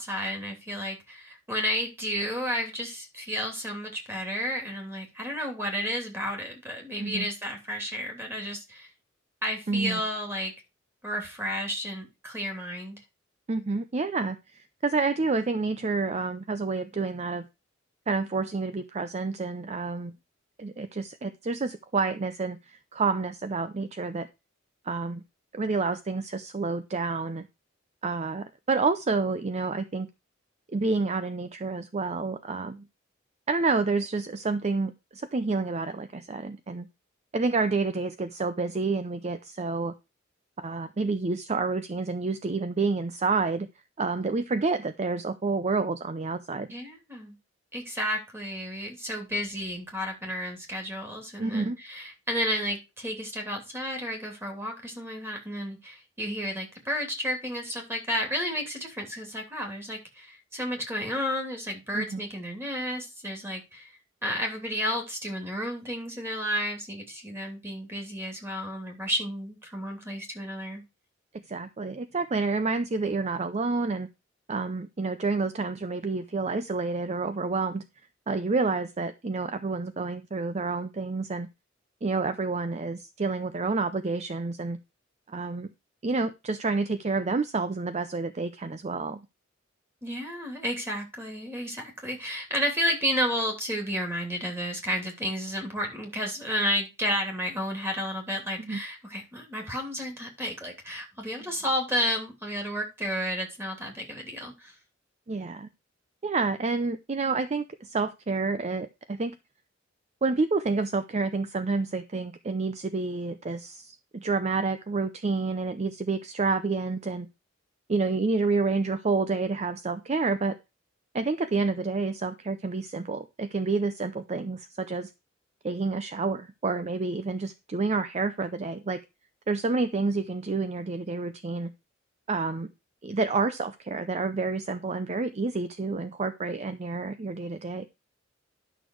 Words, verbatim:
outside, and I feel like when I do, I just feel so much better. And I'm like, I don't know what it is about it, but maybe it Mhm. is that fresh air. But I just, I Mhm. feel like refreshed and clear mind. Mhm. Yeah, 'cause I I do, I think nature, um, has a way of doing that, of kind of forcing you to be present and, um, it it just it's there's this quietness and calmness about nature that, um, really allows things to slow down, uh, but also, you know, I think being out in nature as well, um, I don't know, there's just something something healing about it, like I said, and and I think our day-to-days get so busy and we get so uh, maybe used to our routines and used to even being inside, um, that we forget that there's a whole world on the outside. Yeah, exactly. We get so busy and caught up in our own schedules, and then Mhm. and then I like take a step outside or I go for a walk or something like that, and then you hear like the birds chirping and stuff like that. It really makes a difference because it's like, wow, there's like so much going on. There's like birds Mhm. making their nests. There's like uh, everybody else doing their own things in their lives. You get to see them being busy as well, and they're rushing from one place to another. Exactly, exactly, and it reminds you that you're not alone, and, um, you know, during those times where maybe you feel isolated or overwhelmed, uh, you realize that, you know, everyone's going through their own things and, you know, everyone is dealing with their own obligations and, um, you know, just trying to take care of themselves in the best way that they can as well. Yeah, exactly, exactly. And I feel like being able to be reminded of those kinds of things is important because then I get out of my own head a little bit like, Mhm. okay, my, my problems aren't that big. Like, I'll be able to solve them, I'll be able to work through it. It's not that big of a deal. Yeah. Yeah, and, you know, I think self-care, it I think when people think of self-care, I think sometimes they think it needs to be this dramatic routine and it needs to be extravagant and, you know, you need to rearrange your whole day to have self-care, but I think at the end of the day, self-care can be simple. It can be the simple things such as taking a shower or maybe even just doing our hair for the day. Like there's so many things you can do in your day-to-day routine um, that are self-care that are very simple and very easy to incorporate in your your day-to-day.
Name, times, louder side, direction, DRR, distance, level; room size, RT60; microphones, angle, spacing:
voice 1, 0.0-8.9 9.4-10.5 11.0-13.0 46.7-47.4 47.7-63.9 64.2-70.8 90.0-104.7, equal, 10° right, 3 dB, 2.9 m, -32 dB
voice 2, 9.7-10.0 13.5-17.4 18.1-20.1 20.6-24.3 24.9-25.2 25.5-27.5 28.0-30.1 30.7-32.8 33.5-36.9 37.3-39.9 40.6-43.7 44.0-46.7 51.4-51.8 61.9-62.2 71.5-74.1 74.5-77.8 78.3-81.5 82.0-84.8 85.3-85.7 86.0-89.2 98.6-98.8 105.3-105.7 106.2-109.4 110.2-117.3 117.9-120.5 121.1-125.1 125.6-129.0 129.5-131.7 132.3-132.7 133.0-137.8, right 3 dB, 35° right, 11 dB, 0.5 m, -29 dB
11.0 x 6.3 x 4.6 m, 0.26 s
head